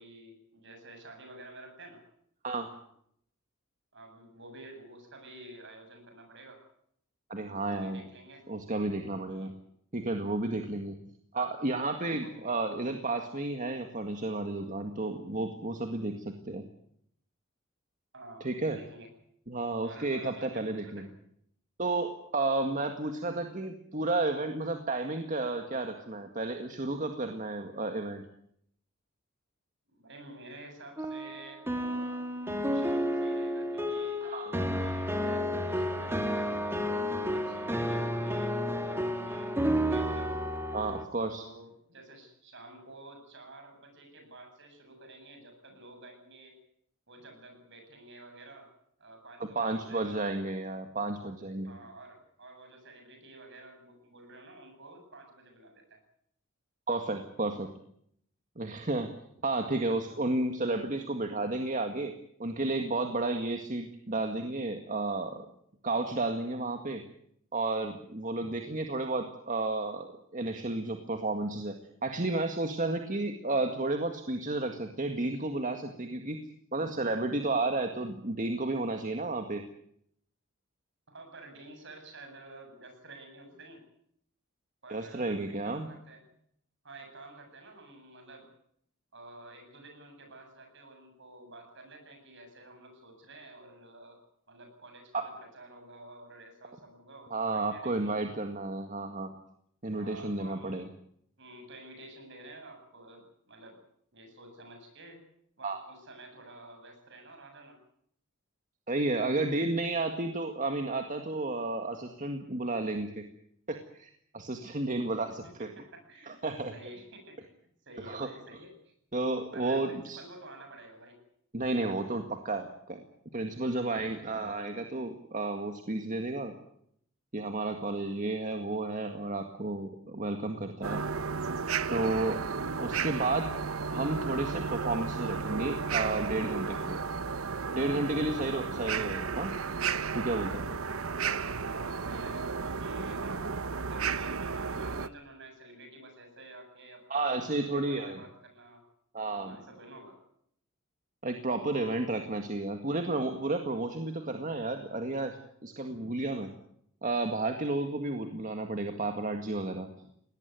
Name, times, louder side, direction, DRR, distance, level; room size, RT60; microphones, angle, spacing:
voice 1, 0.0-2.0 3.9-6.6 7.5-8.4 9.3-9.5 12.2-12.5 18.1-19.1 19.8-21.1 29.9-32.3 32.7-34.2 34.6-40.3 41.2-46.5 47.1-48.7 49.0-50.2 51.6-56.0 81.1-83.8 84.8-86.2 86.8-88.5 89.1-94.2 94.5-98.1 100.0-101.0 101.4-103.8 104.1-105.2 105.6-107.8 115.4-116.4 116.7-117.5 117.8-118.9 119.5-121.2 128.0-128.2 141.6-143.4 143.9-147.0 147.7-148.8 149.3-150.2 151.6-152.0, right 2 dB, 60° right, 5 dB, 8.0 m, -50 dB
voice 2, 7.3-8.0 8.5-9.5 9.9-11.0 11.3-16.6 18.4-18.8 19.5-21.1 21.8-28.3 34.2-34.7 40.7-41.5 49.6-51.7 56.9-57.7 58.6-59.1 59.4-62.1 62.4-65.4 65.8-67.0 67.5-70.1 70.3-71.8 72.0-76.4 76.7-79.6 84.9-85.9 95.1-95.2 97.3-99.3 99.8-100.9 105.6-105.8 108.9-113.2 113.7-115.7 116.3-116.7 118.0-118.3 119.1-120.2 121.5-123.0 123.3-126.5 127.3-131.0 131.9-132.4 132.8-133.5 133.9-137.0 137.7-139.5 140.1-140.6 147.1-148.2 149.1-149.6 151.2-156.5 157.0-159.9, right 2 dB, 40° right, 5 dB, 1.9 m, -32 dB
sound 1, 31.0-41.0, equal, 10° right, 1.9 m, -31 dB
sound 2, 130.8-145.1, right 5 dB, 85° right, 0.9 m, -33 dB
22.0 x 18.5 x 9.5 m, 0.70 s
head